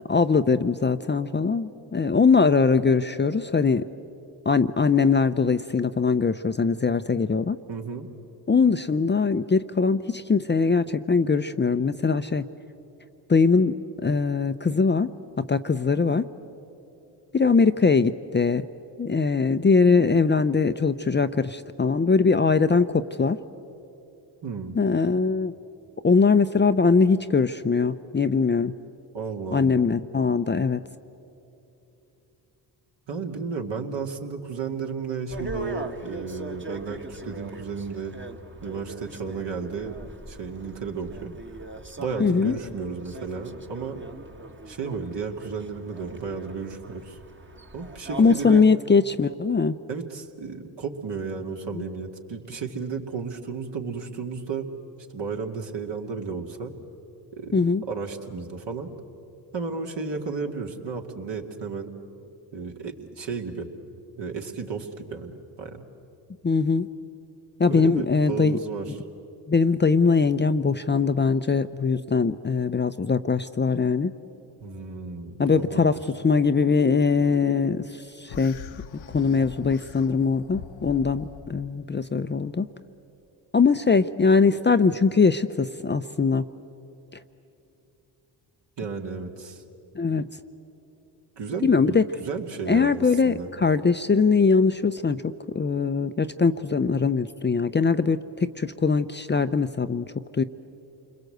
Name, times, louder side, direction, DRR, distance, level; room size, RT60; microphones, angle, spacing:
voice 1, 0.1-3.9 4.5-7.6 8.5-12.5 13.3-13.7 14.0-15.1 15.4-16.3 17.3-18.7 19.0-23.4 24.7-25.5 26.0-28.7 29.5-30.8 42.2-42.6 48.2-49.7 51.7-51.8 57.5-57.8 66.4-66.9 67.6-68.6 69.5-74.1 75.4-78.6 79.1-82.7 83.5-86.5 87.1-87.2 89.9-90.3 91.6-92.0 92.7-95.2 95.5-100.4, left 4 dB, 20° left, 10 dB, 0.7 m, -21 dB
voice 2, 7.7-8.1 24.4-24.8 29.1-29.8 33.1-38.1 38.6-40.0 40.3-41.3 42.0-44.0 44.7-47.2 47.7-48.7 49.9-54.7 55.1-56.7 57.3-57.6 57.9-58.9 59.5-61.9 62.5-63.7 64.2-65.8 67.7-68.9 74.6-75.9 88.8-89.6 91.4-93.5, right 5 dB, 60° right, 2 dB, 2.5 m, -33 dB
sound 1, 35.3-48.6, right 2 dB, 25° right, 1.6 m, -40 dB
sound 2, 78.3-81.7, left 7 dB, 70° left, 1.1 m, -42 dB
28.5 x 21.5 x 8.0 m, 2.9 s
supercardioid pair, 55°, 48 cm